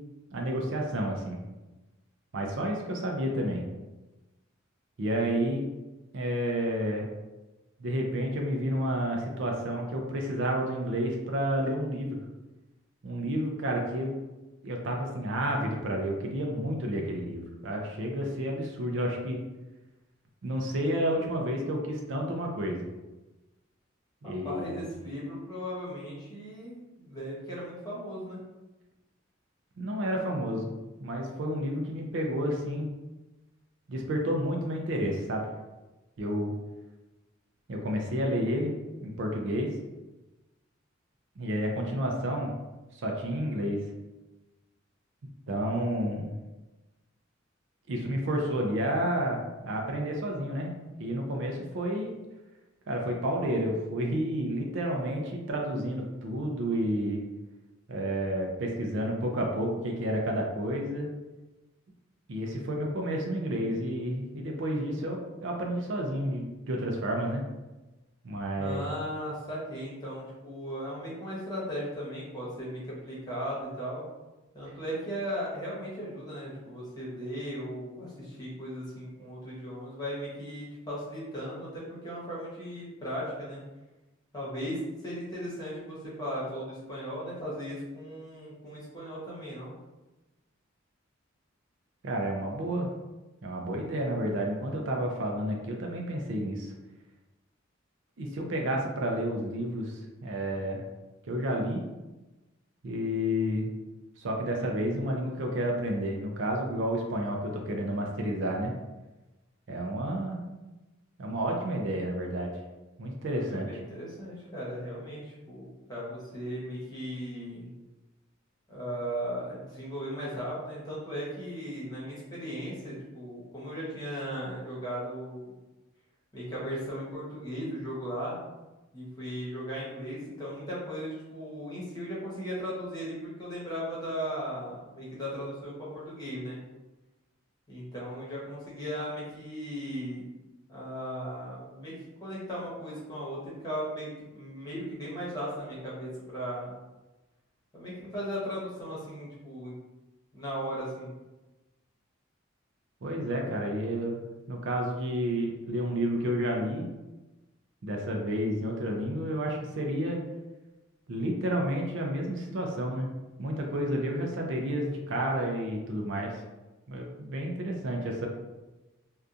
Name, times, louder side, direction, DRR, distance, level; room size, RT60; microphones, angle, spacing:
voice 1, 0.3-1.4 2.3-3.7 5.0-5.6 6.1-7.1 7.8-12.2 13.0-14.1 14.6-19.4 20.4-22.8 24.2-24.8 29.8-30.7 31.0-32.9 33.9-35.5 36.2-36.5 37.7-38.7 39.0-39.7 41.4-42.5 43.0-43.8 45.5-46.3 47.9-50.7 51.0-52.1 52.9-57.2 57.9-61.1 62.3-67.4 68.2-68.9 92.0-92.9 93.4-96.7 98.2-99.9 100.2-100.8 101.3-101.8 102.8-103.7 104.2-108.7 109.7-110.4 111.2-112.5 113.0-113.7 153.0-154.2 154.5-156.8 157.8-160.2 161.1-163.1 163.4-166.4 166.9-168.3, equal, 65° right, 0 dB, 0.4 m, -30 dB
voice 2, 24.2-28.4 68.6-74.0 74.5-83.6 84.3-89.7 113.4-117.7 118.7-125.5 126.3-128.4 128.9-136.6 137.7-140.2 140.7-141.9 142.2-144.1 144.3-146.7 147.7-149.7 150.3-151.1, equal, 20° left, -7 dB, 0.9 m, -37 dB
2.7 x 2.3 x 2.4 m, 1.1 s
head